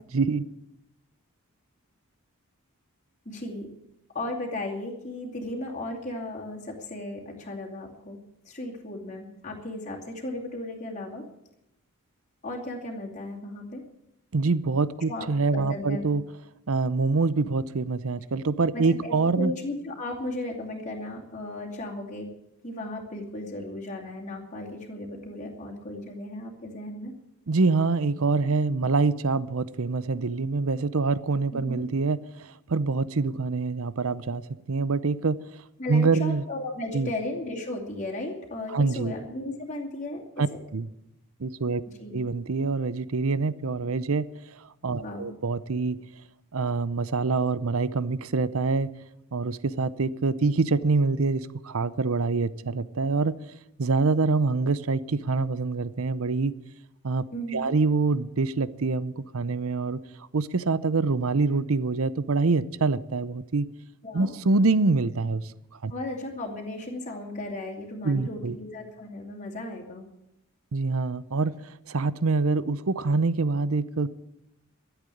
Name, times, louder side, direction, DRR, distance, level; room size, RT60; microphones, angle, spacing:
voice 1, 0.1-0.5 14.3-16.2 16.7-19.5 27.5-34.4 34.7-35.4 35.9-36.4 36.9-37.1 38.7-39.1 40.4-40.5 40.7-40.9 41.4-41.8 42.1-44.3 44.8-46.0 46.5-48.9 49.3-53.4 53.8-56.5 57.0-57.3 57.5-60.0 60.3-63.7 64.1-65.4 65.8-65.9 68.0-68.6 70.7-74.1, right 3 dB, 70° right, 16 dB, 0.7 m, -25 dB
voice 2, 3.2-3.7 4.1-11.2 12.4-13.8 15.1-15.3 15.5-16.1 18.7-22.3 22.6-27.1 31.5-31.8 35.8-40.4 42.0-42.1 45.0-45.3 57.3-57.7 64.0-64.3 65.9-70.0, left 1 dB, 35° left, -2 dB, 2.6 m, -35 dB
13.0 x 8.2 x 10.0 m, 0.84 s
head